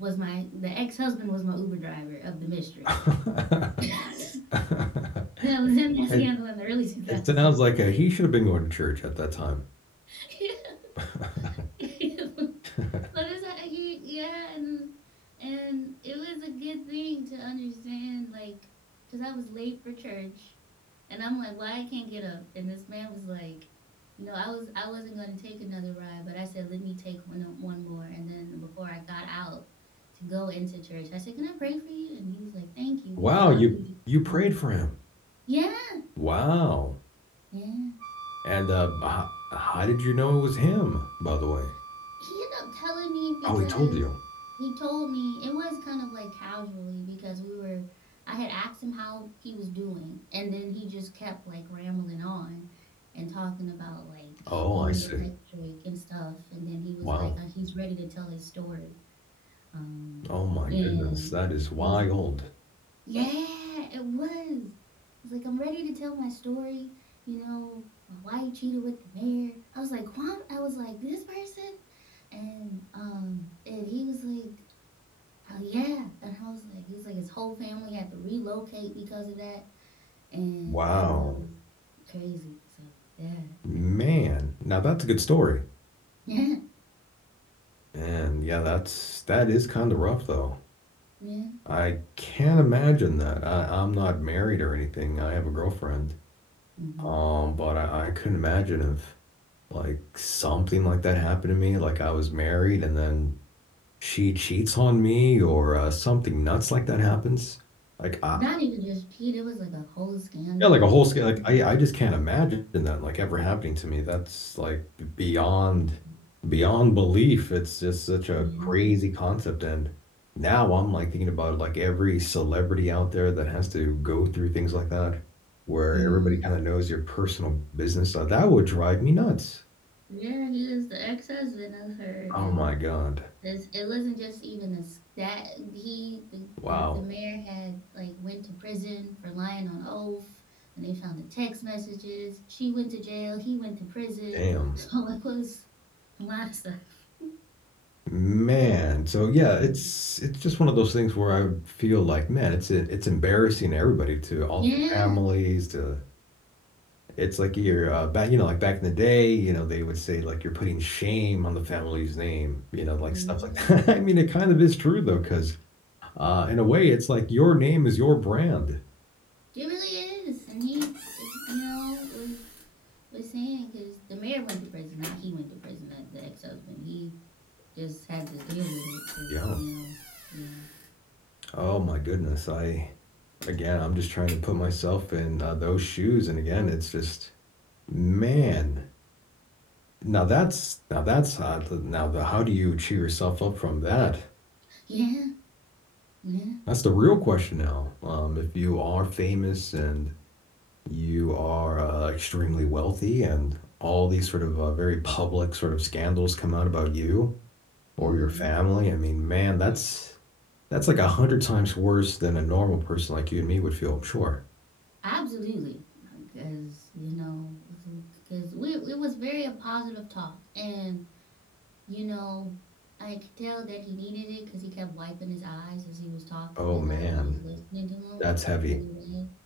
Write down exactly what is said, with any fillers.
was my the ex-husband was my Uber driver of the mystery. That was in that scandal in the early two thousands. It sounds like a, he should have been going to church at that time. Yeah. But it's like he, yeah, and and it was a good thing to understand, like, because I was late for church, and I'm like, why I can't get up? And this man was like, you know, I was I wasn't going to take another ride, but I said, let me take one one more. And then before I got out to go into church, I said, can I pray for you? And he was like, thank you. Wow, you you prayed for him. Yeah. Wow. Yeah. And uh, how, how did you know it was him, by the way? He ended up telling me. Oh, he told you. He told me. It was kind of like casually because we were. I had asked him how he was doing, and then he just kept like rambling on and talking about like oh, I see, electric and stuff. And then he was wow. like, uh, he's ready to tell his story. Um, oh my goodness, that is wild. Yeah, it was. It's like, I'm ready to tell my story. You know, my wife cheated with the mayor. I was like, what? I was like, this person? And um, and he was like, oh, yeah. And I was like, he was like, his whole family had to relocate because of that. And wow. It was crazy. So, yeah. Man, now that's a good story. Yeah. And yeah, that's, that is kind of rough though. Yeah. I can't imagine that. I, I'm not married or anything. I have a girlfriend. Mm-hmm. Um, but I, I couldn't imagine if like something like that happened to me. Like I was married and then she cheats on me or uh, something nuts like that happens. Like I, not even just cheat. It was like a whole scandal. Yeah, like a whole scandal. Like I, I just can't imagine that like ever happening to me. That's like beyond, beyond belief. It's just such a mm-hmm. crazy concept. And now I'm like thinking about like every celebrity out there that has to go through things like that, where mm-hmm. everybody kind of knows your personal business. So that would drive me nuts. Yeah, he was the ex-husband of her. Oh my God. It's, it wasn't just even a, that he, the, wow. the mayor had like went to prison for lying on oath, and they found the text messages. She went to jail, he went to prison. Damn. So it was a lot of stuff. Man, so yeah, it's it's just one of those things where I feel like, man, it's it's embarrassing to everybody, to all the Yeah. families, to it's like you're uh, back, you know, like back in the day, you know, they would say like you're putting shame on the family's name, you know, like stuff like that. I mean, it kind of is true though, because uh, in a way, it's like your name is your brand. It really is. And he, you know, was, was saying, because the mayor went to prison, not he went to prison, that the ex-husband. He just had to deal with it. 'cause, Yeah. You know, yeah. Oh my goodness. I, again, I'm just trying to put myself in uh, those shoes. And again, it's just, man, now that's, now that's hot. Now the, how do you cheer yourself up from that? Yeah. Yeah. That's the real question now. Um, if you are famous and you are uh, extremely wealthy and all these sort of uh, very public sort of scandals come out about you or your family, I mean, man, that's that's like a hundred times worse than a normal person like you and me would feel, I'm sure. Absolutely. Because, you know, because we, it was very a positive talk. And, you know, I could tell that he needed it because he kept wiping his eyes as he was talking. Oh and I was man, listening to him. That's heavy. Anyway.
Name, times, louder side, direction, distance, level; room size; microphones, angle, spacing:
voice 1, 0.0-2.9 3.8-4.4 5.4-7.2 10.1-10.7 11.3-11.5 11.8-12.5 13.1-14.9 15.4-18.6 19.1-20.5 21.1-23.6 24.2-29.6 30.2-33.8 34.3-34.6 35.5-36.0 37.5-38.0 42.2-44.0 44.6-47.8 48.3-52.6 53.1-58.9 59.7-60.3 60.6-61.3 61.8-62.1 63.1-64.7 65.2-66.9 67.3-67.8 68.1-74.5 75.4-79.6 80.3-81.5 82.1-84.3 86.3-86.6 91.2-91.6 96.8-97.2 108.3-110.9 111.3-111.6 116.0-116.2 118.4-119.1 125.9-126.4 130.1-132.7 133.4-140.3 140.8-144.5 144.8-145.6 146.2-147.3 148.6-148.9 149.5-149.9 154.6-155.2 163.1-163.7 169.5-172.4 173.1-177.1 177.7-179.9 180.3-180.7 194.7-195.3 196.2-196.6 208.0-208.5 209.7-209.8 215.0-218.0 218.3-221.0 221.9-222.5 223.0-228.2 228.7-229.3, right 2 dB, 45° right, 0.9 m, -34 dB
voice 2, 2.8-3.7 4.5-5.2 6.1-6.2 7.1-9.6 11.0-11.5 12.9-13.0 33.2-33.7 34.1-34.9 36.2-37.0 38.4-39.3 39.5-41.7 43.4-44.1 54.5-55.2 57.0-57.3 60.3-62.4 80.7-81.4 83.6-85.6 87.9-90.6 91.7-96.1 97.0-99.1 99.7-103.3 104.0-107.6 108.0-108.4 110.6-116.0 116.4-119.9 120.4-125.2 125.7-129.6 132.3-133.3 136.6-137.0 144.3-144.8 148.1-154.6 154.9-156.0 157.2-165.6 166.0-168.8 179.3-179.6 181.5-182.9 183.5-187.3 187.9-188.9 190.0-194.3 196.7-200.1 200.9-207.3 208.0-210.2 210.7-214.4 226.6-227.4 228.2-228.8, left 2 dB, 30° left, 0.4 m, -24 dB
Wind instrument woodwind instrument, 38.0-46.7, right 4 dB, 90° right, 0.4 m, -42 dB
sound 1, 170.3-172.7 173.6-173.8 174.1-181.6 181.9-186.6, right 1 dB, 5° right, 0.7 m, -44 dB
3.1 x 2.0 x 2.3 m
head